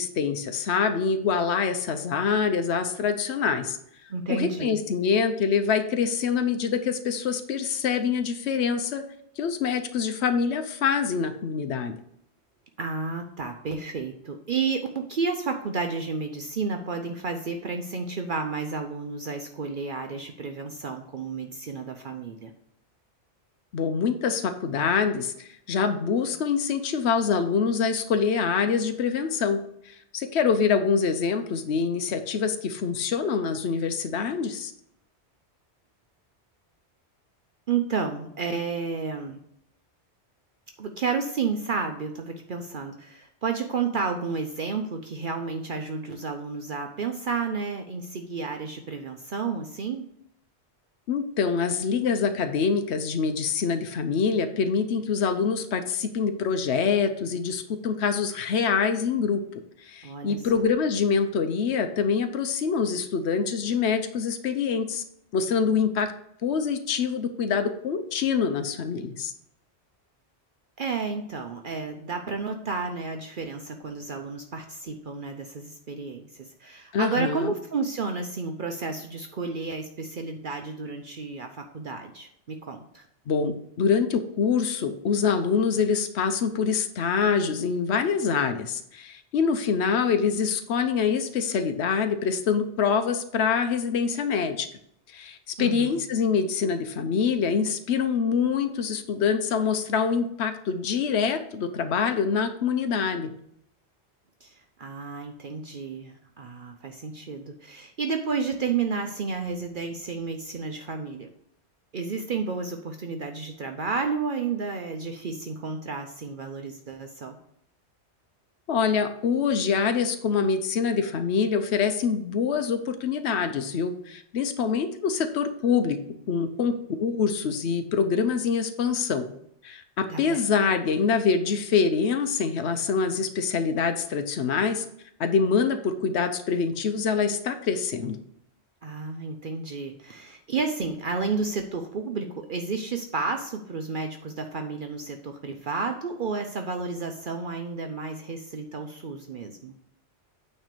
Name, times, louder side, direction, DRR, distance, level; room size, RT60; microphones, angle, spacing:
voice 1, 0.0-3.8 4.3-9.0 9.4-12.0 23.7-34.7 51.1-65.0 65.3-66.1 66.4-69.3 76.9-77.5 83.3-94.7 95.1-103.3 118.7-126.0 126.3-129.3 129.6-134.8 135.2-138.2, left 6 dB, 75° left, 7 dB, 1.0 m, -25 dB
voice 2, 4.1-4.8 12.8-22.5 37.7-39.4 40.8-50.1 60.0-60.4 70.8-83.0 95.6-96.0 104.4-111.3 111.9-117.4 130.1-130.4 138.8-149.7, right 4 dB, 55° right, 5 dB, 0.8 m, -31 dB
9.1 x 3.3 x 6.7 m, 0.71 s
omnidirectional pair, 1.1 m